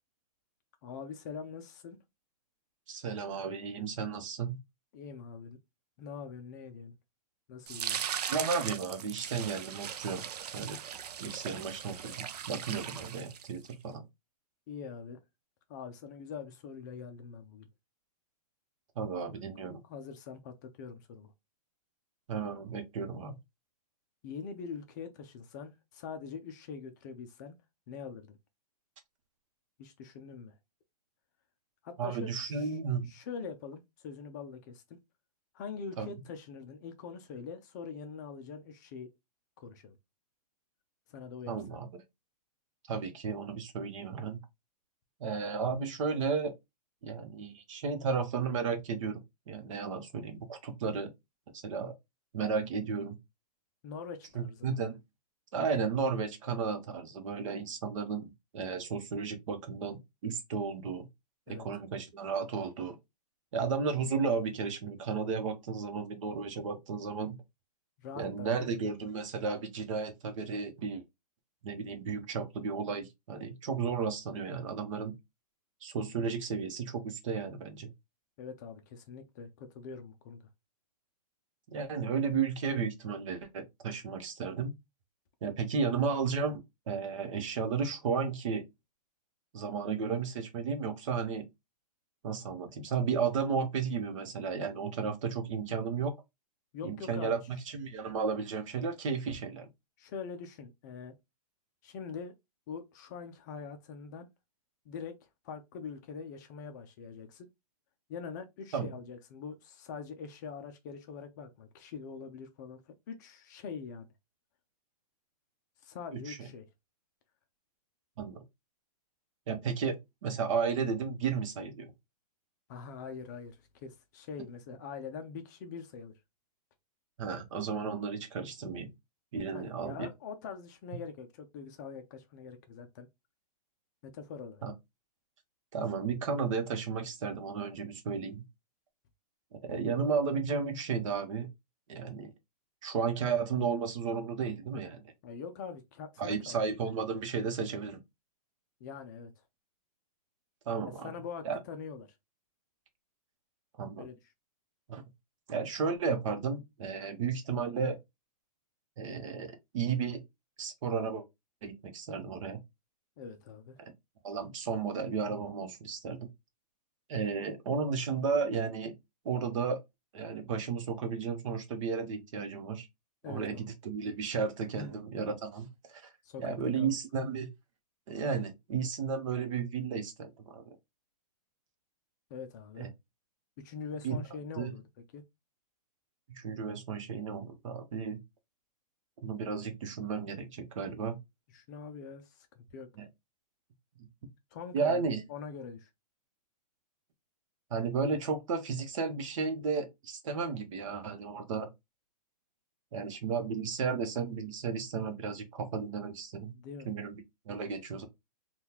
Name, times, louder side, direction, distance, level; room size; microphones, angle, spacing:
voice 1, 0.8-2.0 4.9-5.6 6.0-6.9 7.5-8.0 14.7-15.2 15.7-17.7 19.9-21.3 24.2-27.6 27.9-28.4 29.8-30.5 31.8-32.8 33.1-35.0 35.5-39.1 39.6-40.0 41.1-41.6 53.8-54.8 61.5-61.7 68.0-68.8 78.4-80.5 96.7-97.4 100.0-101.1 101.8-102.3 102.7-104.3 104.9-105.1 105.4-107.5 108.1-114.1 115.8-116.7 122.7-126.1 129.5-133.1 134.0-134.6 145.2-146.6 148.8-149.3 150.8-152.1 154.0-154.2 163.2-163.8 173.2-173.6 174.8-175.0 176.2-177.0 182.3-182.9 183.6-184.8 185.1-185.2 191.5-192.9 194.5-195.0 195.3-195.9 206.5-206.9, left 6 dB, 30° left, 0.4 m, -43 dB
voice 2, 2.9-4.6 8.3-10.2 10.5-10.8 11.2-14.0 19.0-19.8 22.3-23.4 32.0-33.1 36.0-36.1 41.5-42.0 42.9-44.4 45.2-46.5 47.0-49.2 49.5-51.1 51.5-51.9 52.3-53.2 54.3-55.0 55.5-58.2 58.5-61.1 61.5-63.0 63.5-67.4 68.1-71.0 71.6-75.1 75.8-77.9 81.7-84.7 85.4-88.6 89.5-91.5 92.2-96.1 96.8-99.7 108.7-108.9 116.3-116.5 118.2-118.4 119.5-121.9 127.2-128.9 129.3-130.1 134.6-134.7 135.7-138.4 139.6-141.5 141.9-142.3 142.8-145.1 146.2-148.0 150.7-151.1 151.4-151.6 153.8-154.1 154.9-155.0 155.5-158.0 159.0-160.2 160.6-161.2 161.6-162.6 163.8-163.9 164.2-166.2 167.1-168.9 169.2-169.8 170.1-172.9 173.3-176.1 176.4-177.5 178.1-180.6 182.8-182.9 184.0-184.2 184.6-184.7 186.3-188.2 189.2-191.2 193.0-193.1 194.7-195.2 197.7-201.7 202.9-206.5 206.8-208.1, right 5 dB, 55° right, 0.9 m, -33 dB
Excessive blood FX, 7.7-13.7, right 9 dB, 75° right, 0.5 m, -38 dB
3.6 x 2.3 x 2.9 m
hypercardioid pair, 160°, 20 cm